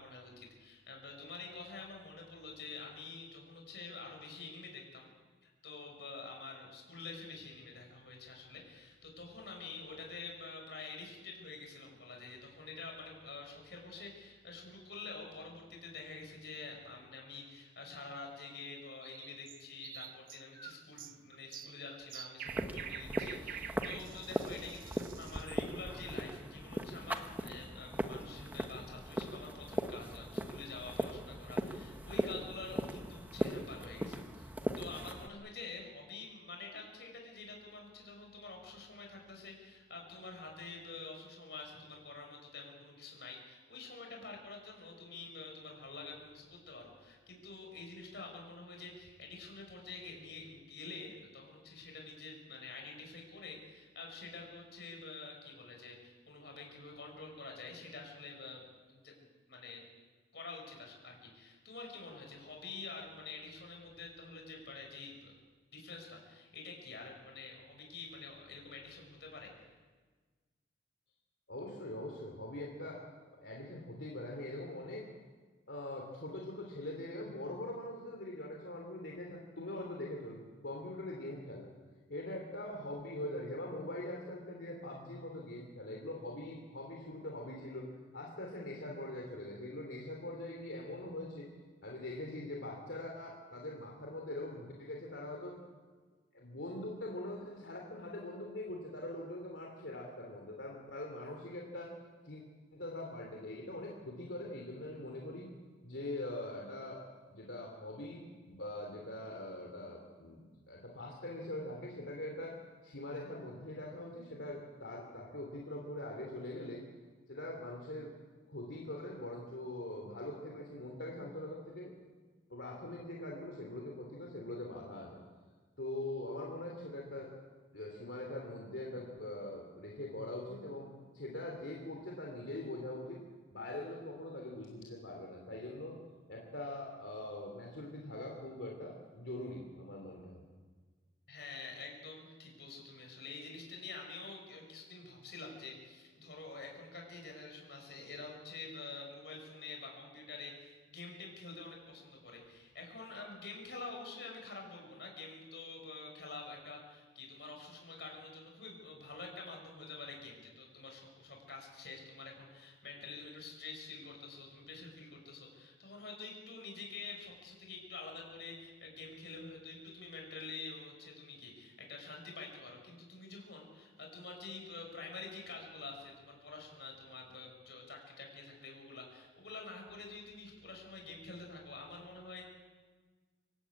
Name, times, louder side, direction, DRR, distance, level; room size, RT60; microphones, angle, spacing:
voice 1, 0.0-5.1 5.4-58.6 58.9-59.8 60.3-65.3 65.7-69.8 141.3-182.5, left 4 dB, 65° left, 1 dB, 6.4 m, -48 dB
sound 1, 19.0-25.6, right 8 dB, 45° right, 0.9 m, -47 dB
sound 2, 22.4-35.3, equal, 10° right, 1.2 m, -39 dB
voice 2, 71.5-73.0 73.4-75.1 75.7-81.7 82.1-91.5 91.8-95.6 96.3-101.9 102.2-102.4 102.7-105.5 105.8-107.0 107.3-116.8 117.3-118.1 118.5-121.9 122.5-125.2 125.8-127.3 127.7-133.2 133.5-136.0 136.3-140.4, left 1 dB, 85° left, -1 dB, 3.2 m, -43 dB
26.5 x 16.0 x 8.6 m, 1.4 s
head